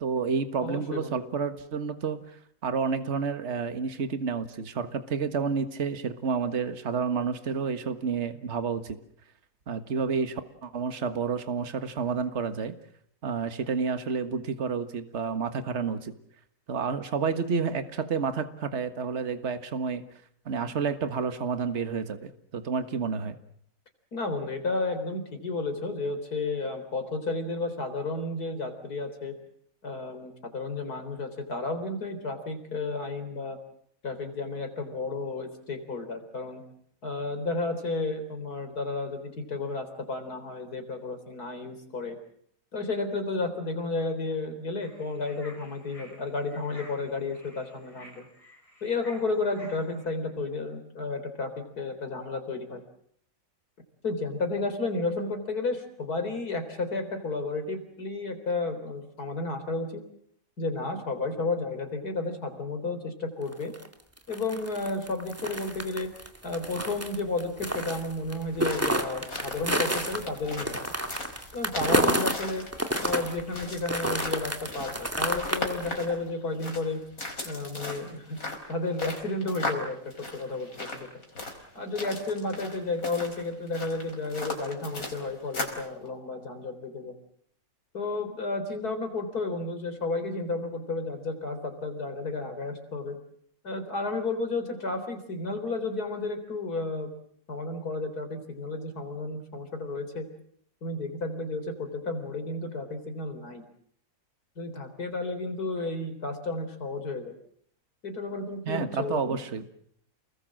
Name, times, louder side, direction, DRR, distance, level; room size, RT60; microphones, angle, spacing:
voice 1, 0.0-2.2 2.6-9.0 9.7-12.7 13.2-16.1 16.7-20.0 20.5-23.4 108.7-109.6, right 5 dB, 50° right, 10 dB, 1.8 m, -30 dB
voice 2, 0.6-1.2 24.1-29.3 29.8-33.6 34.0-36.6 37.0-42.2 42.7-48.3 48.8-52.8 54.0-60.0 60.6-63.7 64.3-66.1 66.4-70.8 71.5-72.6 73.0-77.0 77.4-78.4 78.7-81.1 81.7-87.1 87.9-93.2 93.6-97.1 97.5-100.3 100.8-103.6 104.6-107.3 108.0-109.4, left 3 dB, 80° left, 7 dB, 4.4 m, -32 dB
sound 1, 44.8-50.1, left 1 dB, 20° left, 5.9 m, -51 dB
sound 2, 63.5-72.4 72.7-75.9, right 1 dB, 10° right, 2.2 m, -30 dB
sound 3, 68.4-85.9, left 2 dB, 60° left, 5.2 m, -38 dB
29.5 x 21.0 x 7.7 m, 0.67 s
omnidirectional pair, 1.6 m